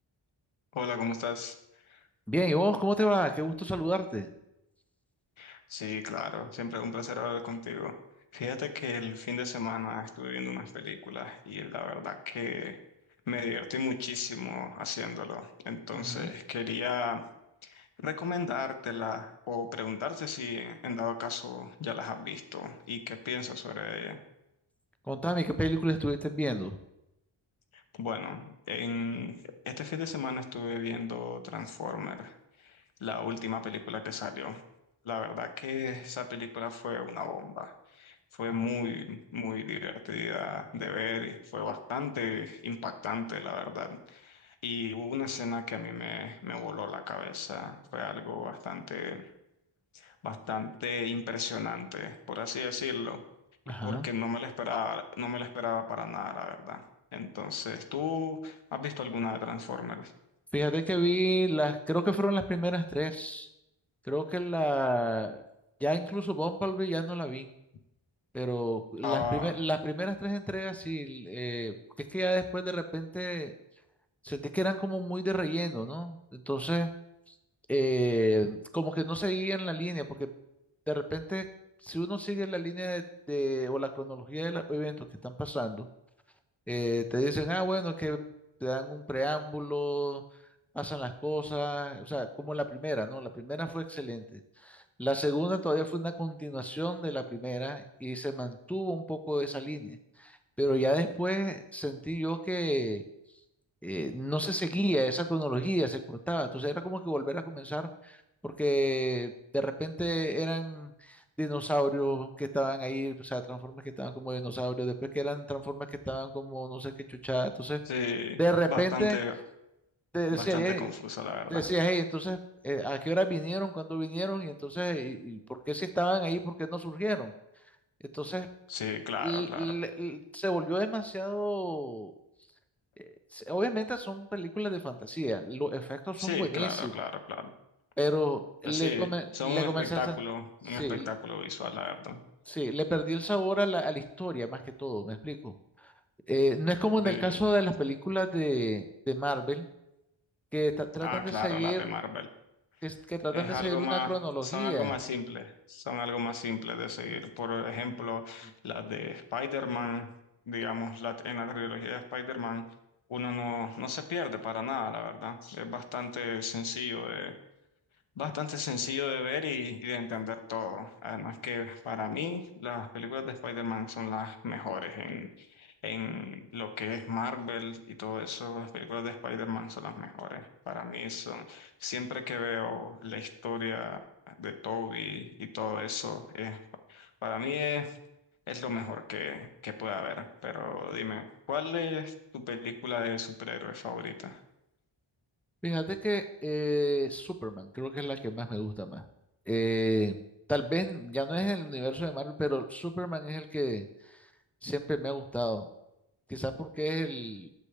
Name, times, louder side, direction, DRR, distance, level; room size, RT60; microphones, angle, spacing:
voice 1, 0.7-1.5 1.9-2.0 5.4-7.9 8.3-12.8 13.3-17.2 17.6-24.2 27.7-29.4 29.7-34.6 35.0-49.3 49.9-53.2 53.8-56.8 57.1-60.1 69.0-69.6 117.9-118.4 118.7-119.3 120.3-121.6 128.7-129.7 136.2-137.5 138.7-139.1 139.3-142.2 147.0-147.4 151.0-152.3 153.3-154.1 154.4-160.1 160.5-162.6 163.1-167.3 168.2-184.0 184.3-186.6 186.9-188.0 188.5-194.4, left 6 dB, 75° left, 8 dB, 0.8 m, -35 dB
voice 2, 2.3-4.3 15.9-16.3 25.1-26.8 53.7-54.1 60.5-63.5 64.1-65.4 65.8-67.5 68.3-71.7 72.1-73.5 74.2-76.9 77.7-80.3 80.9-81.5 81.8-83.0 83.3-85.9 86.7-88.2 88.6-90.2 90.7-103.0 103.8-108.2 108.4-117.8 118.4-119.2 120.1-120.9 121.5-122.4 122.6-127.3 128.1-128.5 129.2-132.1 133.0-136.9 138.0-140.2 140.6-141.1 142.5-145.5 146.3-149.7 150.5-151.9 152.8-154.9 157.1-157.2 195.6-199.0 199.5-200.2 200.5-204.2 204.6-205.7 206.3-207.5, equal, 5° left, 7 dB, 0.5 m, -31 dB
8.1 x 6.7 x 3.3 m, 0.87 s
wide cardioid pair, 105°, 49 cm